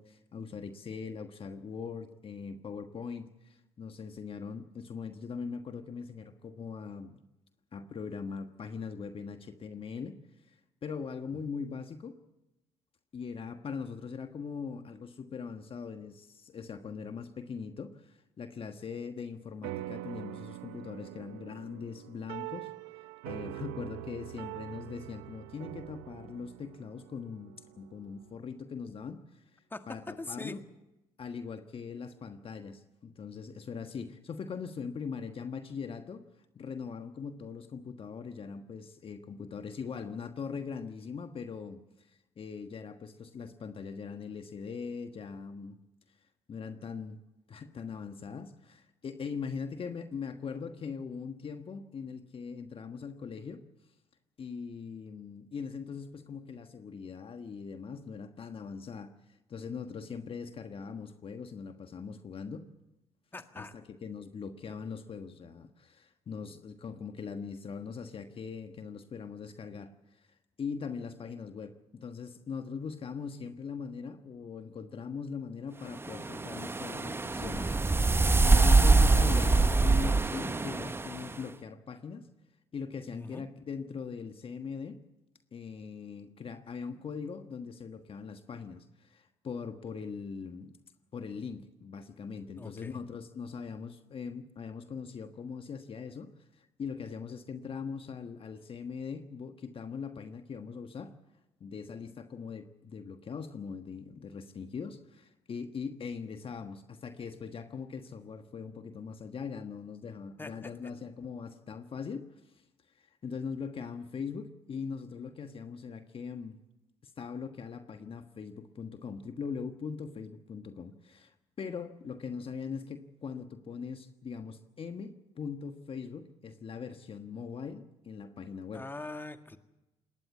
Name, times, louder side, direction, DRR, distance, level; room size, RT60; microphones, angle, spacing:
voice 1, 0.0-7.2 7.7-12.2 13.1-22.7 23.2-30.6 31.2-36.3 36.5-45.8 46.1-47.2 47.5-53.6 54.4-62.7 63.6-70.3 70.6-77.7 78.0-82.3 82.7-85.0 85.5-90.8 91.1-101.1 101.6-112.6 112.9-116.6 117.0-128.8, left 5 dB, 45° left, 7 dB, 1.4 m, -41 dB
sound 1, 19.6-28.4, right 15 dB, 85° right, 0.8 m, -44 dB
voice 2, 29.7-30.6 63.3-63.7 83.1-83.5 92.5-93.0 110.4-110.7 128.7-129.6, left 2 dB, 15° left, 7 dB, 1.8 m, -42 dB
sound 2, 76.0-81.3, right 3 dB, 15° right, 0.9 m, -24 dB
20.5 x 18.0 x 8.5 m, 0.96 s
supercardioid pair, 70°, 13 cm